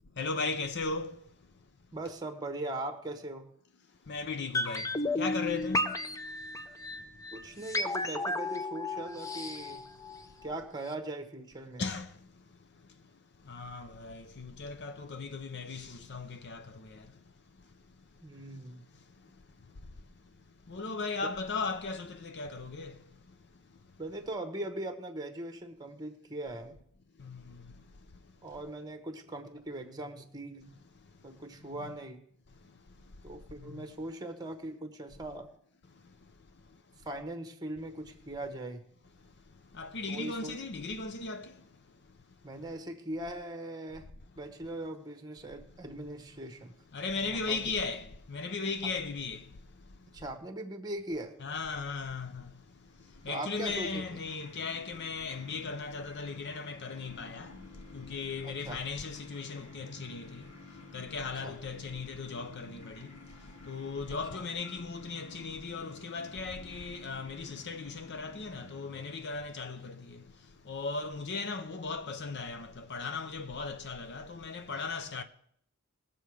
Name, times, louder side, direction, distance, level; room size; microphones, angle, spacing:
voice 1, 0.2-1.1 4.1-4.9 5.2-5.9 11.8-12.1 13.5-16.6 20.7-22.9 27.2-27.4 39.8-41.5 46.9-49.4 51.4-52.5 53.2-57.5 57.9-60.4 60.9-63.1 63.7-70.2 70.7-75.2, left 4 dB, 50° left, 0.6 m, -37 dB
voice 2, 1.9-3.5 7.3-9.8 10.4-11.8 18.2-18.8 24.0-26.8 28.4-30.7 31.2-32.2 33.2-35.5 37.0-38.8 40.1-40.6 42.4-44.1 44.4-46.7 47.1-47.6 50.1-51.3 53.3-54.2 58.4-58.8 61.4-61.5 64.3-64.4, right 1 dB, 20° right, 1.2 m, -40 dB
sound 1, 4.5-10.6 10.9-11.0, left 2 dB, 15° left, 0.6 m, -33 dB
sound 2, 52.8-69.4, left 3 dB, 80° left, 2.6 m, -52 dB
20.0 x 6.9 x 4.8 m
head